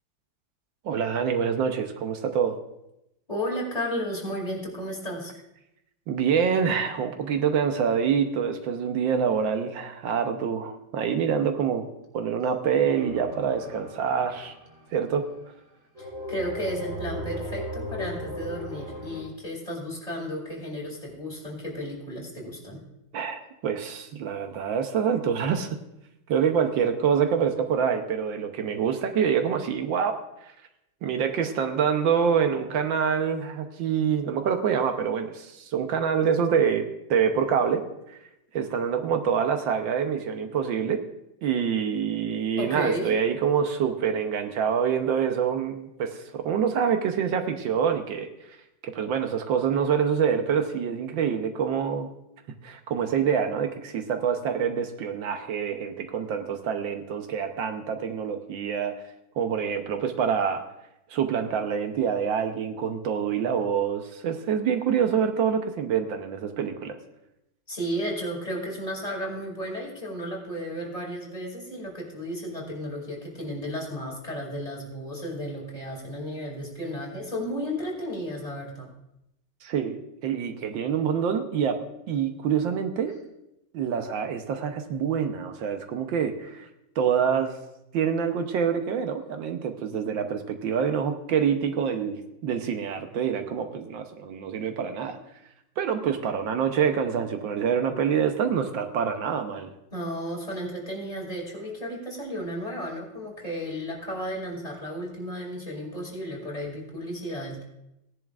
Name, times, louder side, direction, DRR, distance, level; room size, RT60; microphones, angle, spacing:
voice 1, 0.8-2.6 6.1-11.9 12.1-14.5 14.9-15.3 23.1-25.8 26.3-30.5 31.0-38.2 38.5-41.0 41.4-48.6 48.8-52.1 52.6-59.0 59.4-60.6 61.1-67.0 79.6-80.0 80.2-81.8 82.1-83.2 83.7-86.7 87.0-87.6 87.9-95.2 95.8-99.7, right 7 dB, 80° right, 6 dB, 1.6 m, -26 dB
voice 2, 3.3-5.3 16.0-22.8 42.6-43.1 67.7-78.9 99.9-107.6, equal, 20° left, -3 dB, 2.6 m, -33 dB
sound 1, 12.9-15.3 15.9-19.2, left 1 dB, 45° right, 3.2 m, -37 dB
17.0 x 10.5 x 2.4 m, 0.86 s
omnidirectional pair, 2.1 m